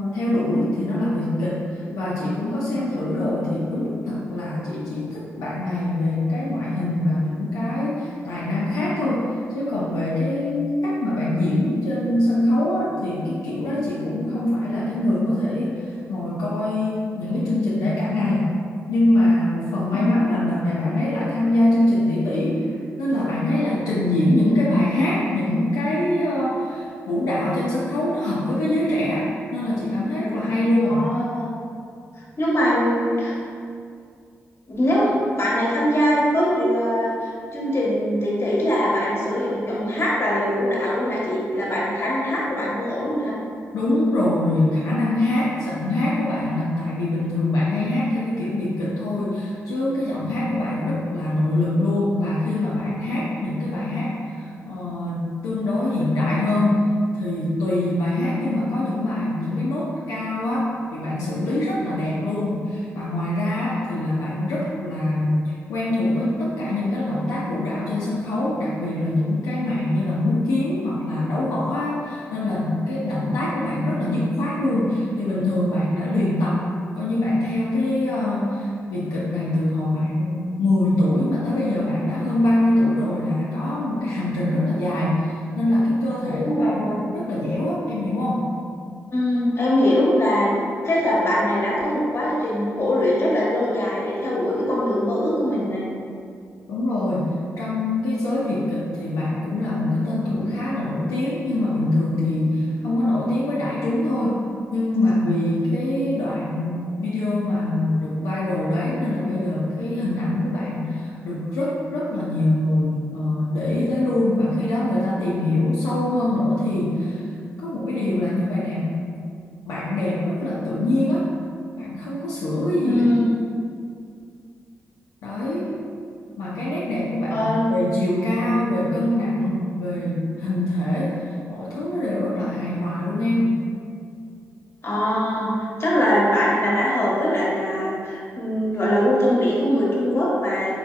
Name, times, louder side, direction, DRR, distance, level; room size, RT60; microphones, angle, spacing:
voice 1, 0.0-18.5 18.9-22.7 23.0-31.1 43.7-54.1 54.7-56.9 57.2-76.6 77.0-88.5 96.7-104.4 104.7-117.2 117.6-118.9 119.7-121.3 121.8-123.1 125.2-125.7 126.4-131.2 131.5-133.6, left 1 dB, 85° left, -7 dB, 0.4 m, -23 dB
voice 2, 30.9-31.5 32.4-33.4 34.7-43.4 86.3-87.0 89.1-90.5 90.8-95.9 122.8-123.3 127.3-127.7 134.8-140.7, equal, 45° left, -5 dB, 1.0 m, -22 dB
4.0 x 2.7 x 2.3 m, 2.3 s
supercardioid pair, 45°, 6 cm